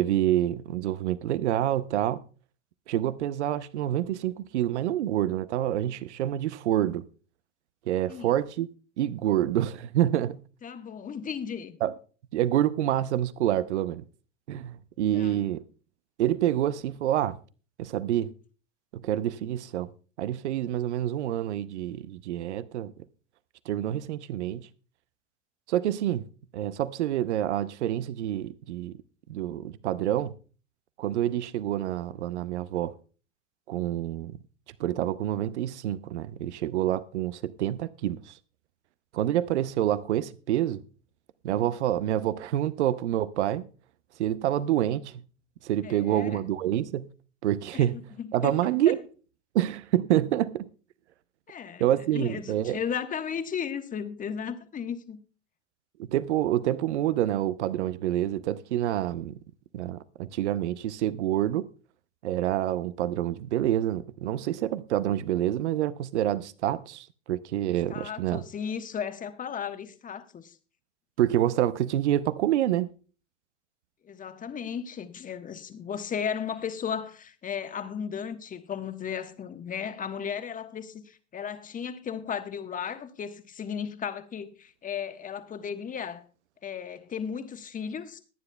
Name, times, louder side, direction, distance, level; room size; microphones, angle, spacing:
voice 1, 0.0-2.2 2.9-7.0 7.9-8.7 9.0-10.4 11.8-11.9 12.3-14.0 14.5-15.6 16.2-17.3 17.8-18.3 18.9-19.9 20.2-22.9 23.7-24.7 25.7-26.3 26.5-29.0 29.3-30.3 31.0-32.9 33.7-34.4 34.8-38.3 39.1-40.8 41.4-43.7 44.2-45.2 45.6-47.1 47.4-48.0 48.3-49.0 49.5-50.7 51.8-52.8 56.0-59.4 59.7-61.7 62.2-68.4 71.2-72.9, right 12 dB, 65° right, 0.8 m, -27 dB
voice 2, 10.6-11.8 15.1-15.4 45.8-46.4 47.7-48.6 51.5-51.8 52.1-55.2 67.9-70.6 74.0-86.2 86.6-88.2, left 7 dB, 20° left, 1.3 m, -35 dB
21.5 x 9.8 x 2.3 m
figure-of-eight pair, 85°, 37 cm